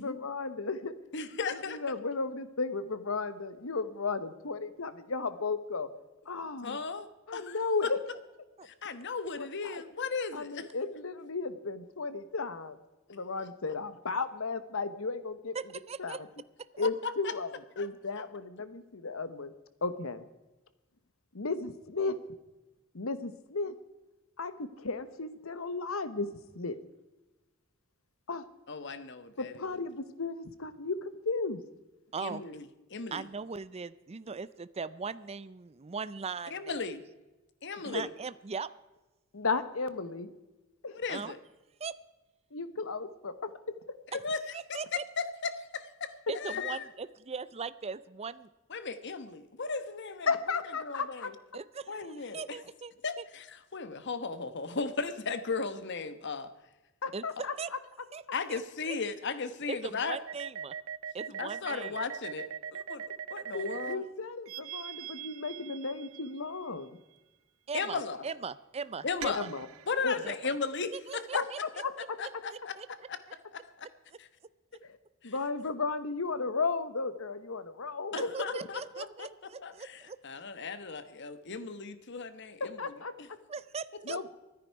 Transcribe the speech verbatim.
Veranda. You know, went over this thing with Veranda. You and Veranda twenty times. Y'all both go, oh, huh? I know it. I know what it is. What is I it? Mean, it literally has been twenty times. Veranda said, about last night, you ain't going to get me this time. It's two of them. It's that one. And let me see the other one. Okay. Missus Smith. Missus Smith. I could care if she's still alive, Missus Smith. Oh, oh I know what that is. The party of the spirit has gotten you confused. Oh, Emily. Emily. I know what it is. You know, it's just that one name, one line. Emily. Name. Emily. Not em- yep. Not Emily. What is um, it? You close for It's a one. It's yeah, it's like this one. Wait a minute, Emily. What is the name of that, what's that girl's name? Wait a minute. Wait a minute. Hold, hold, hold, hold. What is that girl's name? Uh, it's, I can see it. I can see it's it. It's one I, name. It's I one started name. watching it. What, what in the world? You said it, Veranda, but you're making the name too long. Emma, Emma, Emma, Emma. Emma. What did I say? Emily. Bonnie, Veranda, you on a roll though, girl. You on a roll. I done added a, a Emily to her name. Emily. Nope.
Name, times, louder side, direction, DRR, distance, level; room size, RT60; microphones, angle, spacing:
voice 1, 0.0-0.9 1.5-5.9 6.3-6.8 7.3-8.0 9.3-9.8 10.3-12.8 13.1-15.6 16.0-16.3 16.8-17.5 17.8-19.5 19.8-20.2 21.3-22.2 22.9-23.7 24.4-26.3 26.5-26.8 28.3-28.5 29.4-31.6 39.3-40.3 40.8-40.9 42.5-43.8 50.3-51.3 57.0-57.5 63.5-67.0 69.4-69.7 70.0-70.1 71.3-72.4 74.8-75.0 75.2-78.6 82.6-83.4 84.1-84.2, left 4 dB, 75° left, 13 dB, 1.1 m, -34 dB
voice 2, 1.1-1.8 6.6-7.1 7.3-7.6 8.6-10.7 17.0-17.1 17.8-17.9 28.7-29.6 32.2-32.6 32.9-33.3 36.5-37.0 37.6-38.1 40.9-41.4 44.2-46.9 48.7-50.3 50.8-51.3 51.9-52.6 53.0-56.5 58.3-60.2 61.4-62.5 62.7-63.0 63.3-64.0 67.7-68.2 69.0-69.4 69.9-71.4 72.2-72.8 73.1-73.2 73.5-73.9 74.2-74.3 75.2-75.3 78.1-79.3 79.6-82.8 83.2-83.3, left 4 dB, 60° left, 12 dB, 1.2 m, -36 dB
voice 3, 15.5-16.2 16.7-16.9 32.1-32.4 33.1-36.8 37.8-38.7 41.1-41.3 41.8-41.9 44.5-45.0 46.3-48.5 51.5-51.9 52.3-53.2 57.1-57.7 58.1-58.2 58.5-58.6 58.9-59.0 59.7-60.7 61.1-62.0 67.7-69.5 70.2-70.3 70.9-71.6 72.0-72.9 78.2-80.2 83.5-84.3, right 5 dB, 30° right, 16 dB, 0.5 m, -39 dB
sound 1, 60.3-64.0 64.4-66.6 69.2-70.2, right 8 dB, 80° right, 0.5 m, -41 dB
23.5 x 10.0 x 4.7 m, 1.1 s
head